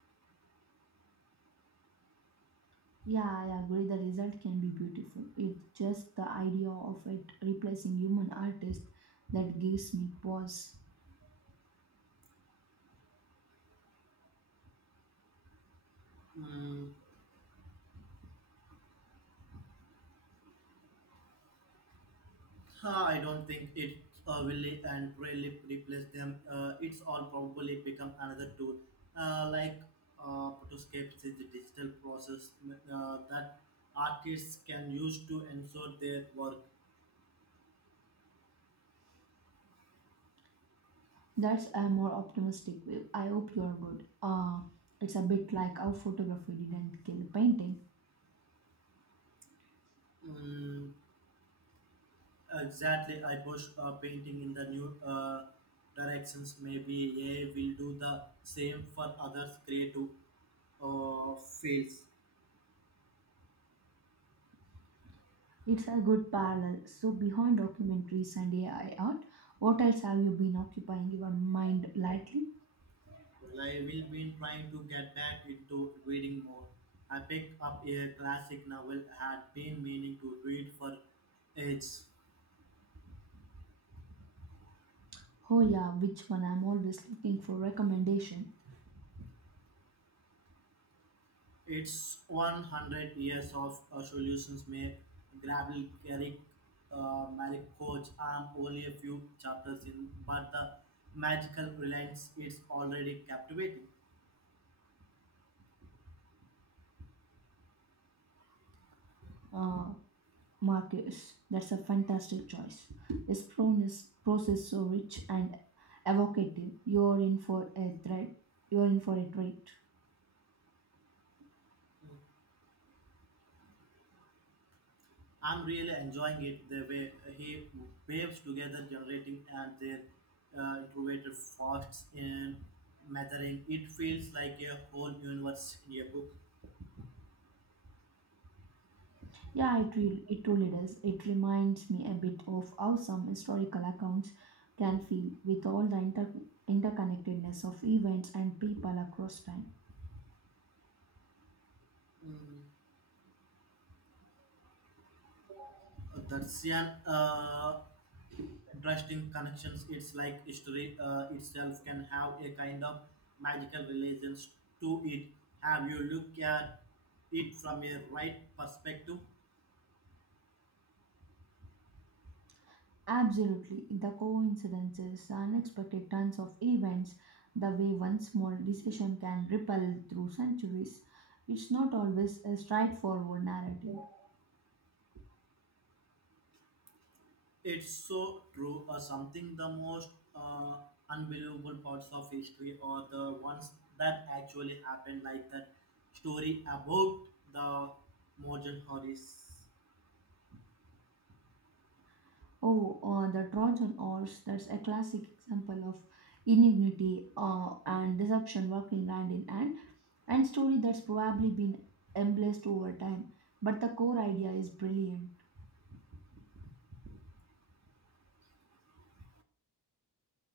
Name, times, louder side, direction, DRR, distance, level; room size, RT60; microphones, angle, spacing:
voice 1, 3.1-8.8 9.3-10.7 41.4-44.7 45.0-47.8 65.7-72.5 85.1-88.8 109.5-109.9 110.6-118.3 118.7-119.7 139.3-149.6 155.5-155.9 158.3-158.6 172.7-172.8 173.1-184.3 202.6-209.9 210.3-211.8 212.1-213.3 213.6-215.3, right 5 dB, 65° right, 4 dB, 1.9 m, -33 dB
voice 2, 16.3-16.9 17.9-18.0 19.5-19.6 22.7-24.0 24.3-28.8 29.1-29.8 30.2-33.5 33.9-36.6 50.2-50.9 52.5-55.5 56.0-60.1 60.8-62.0 71.6-71.7 73.1-76.7 77.1-81.0 81.6-82.0 89.2-89.3 91.7-94.9 95.3-96.3 96.9-100.7 101.1-103.9 109.2-109.3 122.0-122.2 125.4-130.0 130.5-132.6 133.0-136.2 137.0-137.1 150.1-150.2 152.2-152.7 156.0-157.9 158.7-163.0 163.4-164.5 164.8-165.2 165.6-166.7 167.3-169.2 187.6-190.1 190.3-190.8 191.1-193.7 194.0-195.6 196.2-197.2 197.5-197.9 198.4-199.3, right 3 dB, 40° right, 4 dB, 2.8 m, -39 dB
13.0 x 6.6 x 8.1 m, 0.40 s
wide cardioid pair, 100°, 42 cm